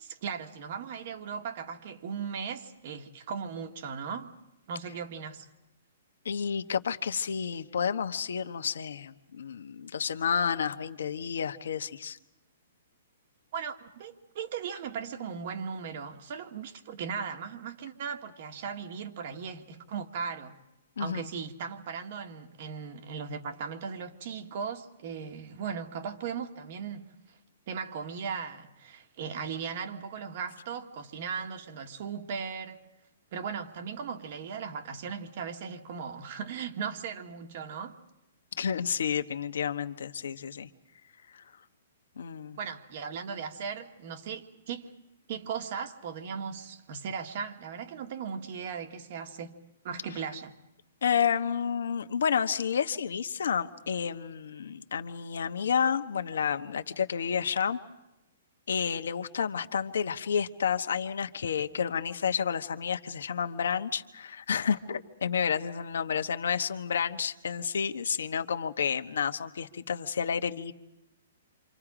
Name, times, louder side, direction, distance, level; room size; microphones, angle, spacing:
voice 1, 0.0-4.3 4.7-5.5 13.5-20.5 21.0-27.1 27.7-32.8 33.3-38.0 42.6-45.0 45.3-49.6 49.8-50.6, right 6 dB, 55° right, 1.9 m, -37 dB
voice 2, 6.2-12.2 21.0-21.3 38.6-40.7 41.3-41.4 42.2-42.6 51.0-57.8 58.7-70.7, left 7 dB, 75° left, 1.2 m, -30 dB
28.5 x 26.0 x 5.0 m
hypercardioid pair, 135°, 0 cm